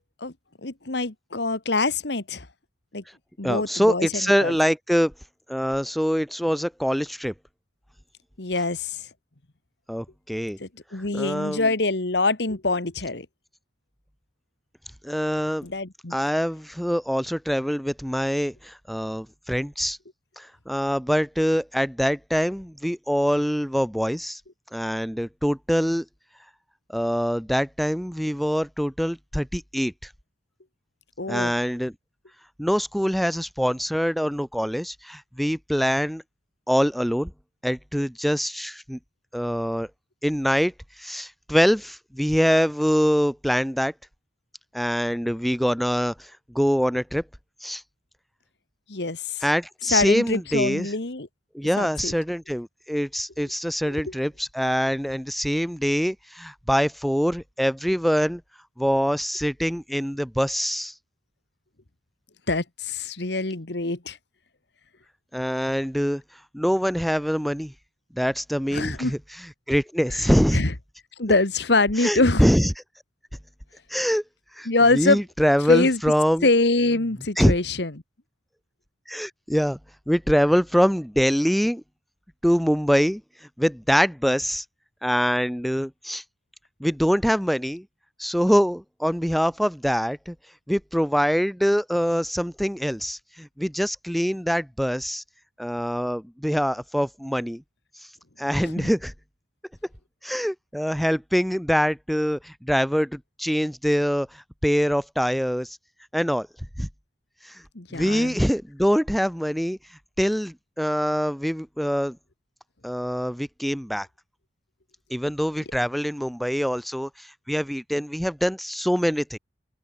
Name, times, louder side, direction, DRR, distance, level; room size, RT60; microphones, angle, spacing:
voice 1, 0.6-2.5 2.9-3.0 3.4-4.6 8.4-9.0 10.6-13.2 15.6-16.1 31.2-31.5 48.9-49.4 49.9-51.3 51.8-52.1 53.9-54.0 62.5-64.2 68.7-69.1 70.1-70.7 71.2-72.4 74.6-75.2 75.7-76.0 76.4-77.9 98.6-98.9 107.7-108.4, left 2 dB, 70° left, 1.7 m, -24 dB
voice 2, 3.4-5.1 5.5-7.3 9.9-10.6 11.1-11.7 15.0-15.7 16.1-20.0 20.4-24.4 24.7-26.0 26.9-30.1 31.3-31.9 32.6-36.2 36.7-37.3 37.6-39.0 39.3-39.9 40.2-40.7 41.0-43.9 44.7-47.2 47.6-47.8 49.4-50.9 51.5-58.4 58.8-60.9 65.3-66.2 66.5-67.7 68.1-69.2 69.7-70.6 72.0-72.7 73.9-74.2 74.6-76.5 77.4-77.6 79.1-79.8 80.1-81.8 82.4-83.2 83.6-84.6 85.0-86.2 86.8-87.8 88.2-90.4 90.7-95.2 95.6-97.6 98.4-99.1 100.2-105.8 106.1-106.5 106.8-106.9 107.4-107.5 107.9-109.8 110.2-112.2 112.8-114.1 115.1-119.4, equal, ahead, 2.3 m, -24 dB
open air
head